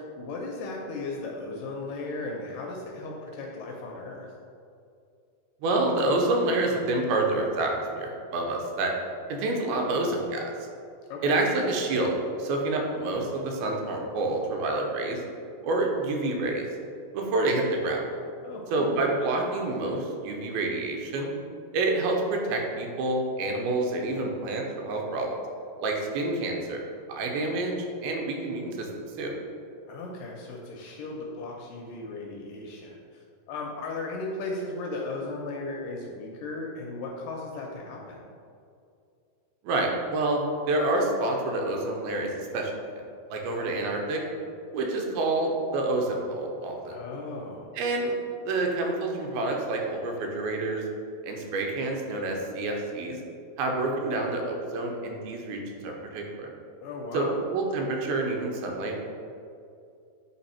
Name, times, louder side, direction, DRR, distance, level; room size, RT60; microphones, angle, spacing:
voice 1, 0.0-4.3 11.1-11.4 18.4-19.0 29.9-38.3 46.9-47.7 56.8-57.4, left 2 dB, 80° left, -1 dB, 2.0 m, -36 dB
voice 2, 5.6-8.9 9.3-10.5 11.2-15.2 15.6-16.7 17.1-18.0 18.7-21.3 21.7-25.4 25.8-27.7 28.0-29.3 39.6-40.4 40.7-44.2 44.7-47.0 47.8-48.2 48.4-50.8 51.2-53.2 53.6-56.5 57.1-59.0, right 2 dB, 90° right, 1 dB, 2.7 m, -28 dB
8.8 x 3.4 x 4.3 m, 2.5 s
omnidirectional pair, 4.3 m